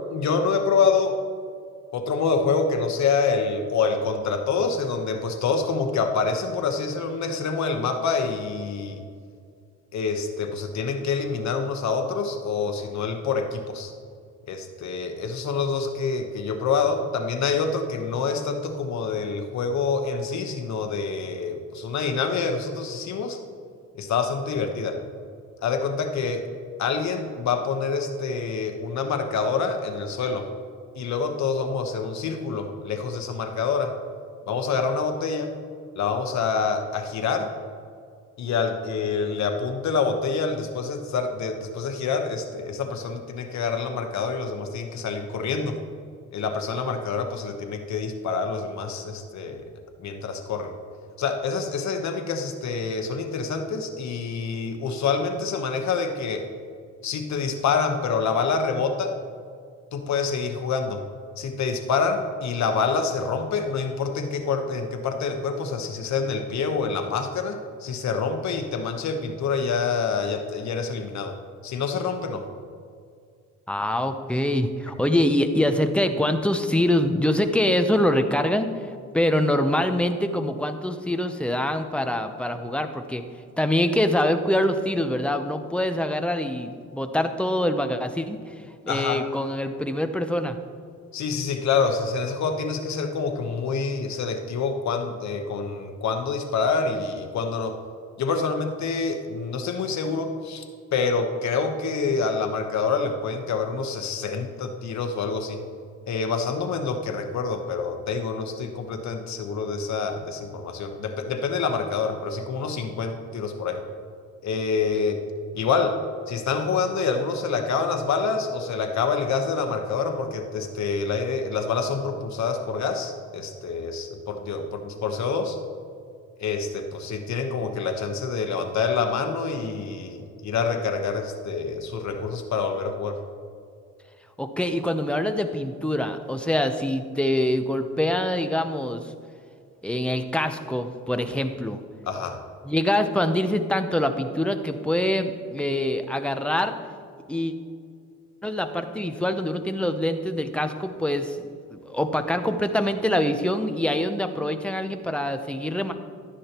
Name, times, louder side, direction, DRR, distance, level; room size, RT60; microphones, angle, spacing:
voice 1, 0.1-1.2 1.9-9.0 9.9-13.9 14.5-23.4 23.9-25.0 25.6-26.5 26.8-30.5 30.9-33.9 34.5-35.5 36.0-37.5 38.4-45.8 46.3-49.6 50.0-50.7 51.2-56.4 57.0-59.1 59.9-61.0 61.4-71.3 71.6-72.4 88.9-89.2 91.1-97.8 98.2-100.6 100.9-105.6 106.1-113.8 114.4-115.2 115.5-116.0 116.3-125.6 126.4-133.2 142.0-142.4, left 5 dB, 65° left, 6 dB, 1.1 m, -26 dB
voice 2, 73.7-78.7 79.1-83.2 83.6-88.4 88.9-90.6 134.4-139.1 139.8-141.8 142.6-146.7 147.3-147.5 148.4-155.9, left 1 dB, 5° left, 7 dB, 0.7 m, -24 dB
12.5 x 9.9 x 3.0 m, 2.2 s
cardioid pair, 90°, 30 cm